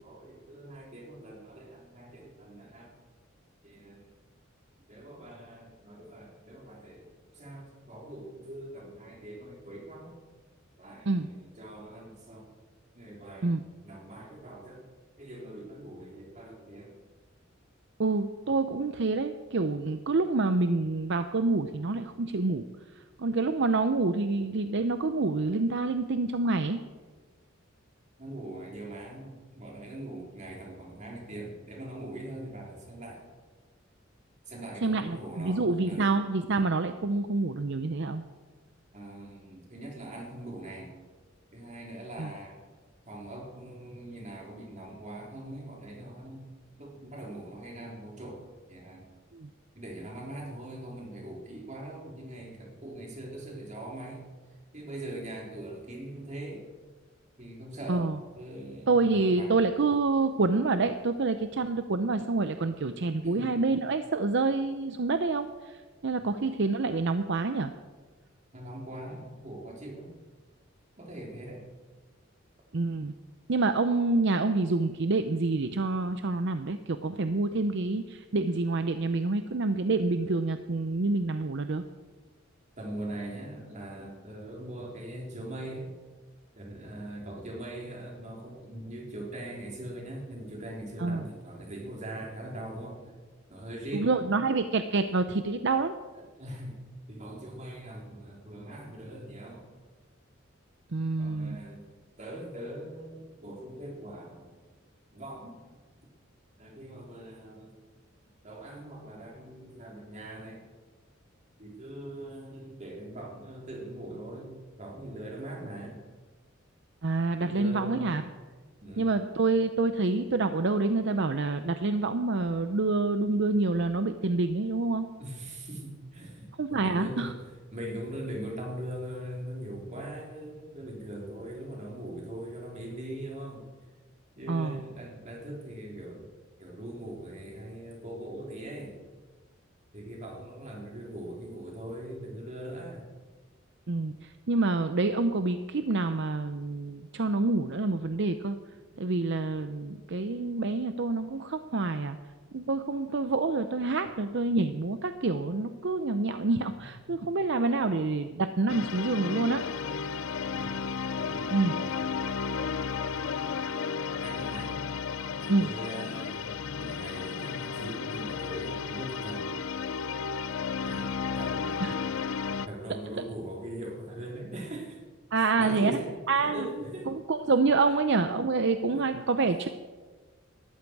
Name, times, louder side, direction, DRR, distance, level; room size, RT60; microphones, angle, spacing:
voice 1, 0.0-3.0 3.6-4.1 4.9-10.1 10.8-12.5 12.9-14.8 15.2-16.9 21.7-21.8 28.2-33.2 34.5-36.2 38.9-40.9 41.5-42.6 43.1-46.5 46.8-48.4 48.7-49.1 49.7-54.2 54.7-56.6 57.4-58.1 58.3-59.5 63.2-63.5 66.2-66.4 68.5-70.1 71.0-71.7 82.8-85.9 86.6-93.2 93.5-94.1 96.1-96.8 97.1-99.6 101.2-101.9 102.2-104.6 105.1-105.6 106.6-107.8 108.4-110.7 111.6-116.0 117.4-118.1 118.8-119.1 125.2-133.7 134.4-136.3 136.6-139.0 139.9-143.1 156.8-157.0 157.7-157.8 160.5-160.7 161.1-162.8 164.1-164.8 165.4-169.5 170.8-171.9 172.6-175.0 175.3-177.1 177.8-178.0 178.9-179.0, right 1 dB, 40° right, -2 dB, 4.2 m, -41 dB
voice 2, 18.0-22.6 23.2-26.8 34.8-38.2 42.2-42.3 49.3-49.5 57.9-58.2 58.9-65.8 66.0-67.7 72.7-73.1 73.5-81.8 91.0-91.2 93.9-95.9 100.9-101.6 117.0-118.2 119.0-125.1 126.6-127.3 134.5-134.8 143.9-148.6 149.0-152.2 152.5-159.6 161.5-161.7 165.5-165.7 171.8-171.9 175.3-176.0 176.3-176.7 177.1-179.7, right 3 dB, 65° right, 9 dB, 0.7 m, -27 dB
sound 1, 158.7-172.7, left 6 dB, 80° left, 0.6 m, -33 dB
19.5 x 14.0 x 4.8 m, 1.4 s
head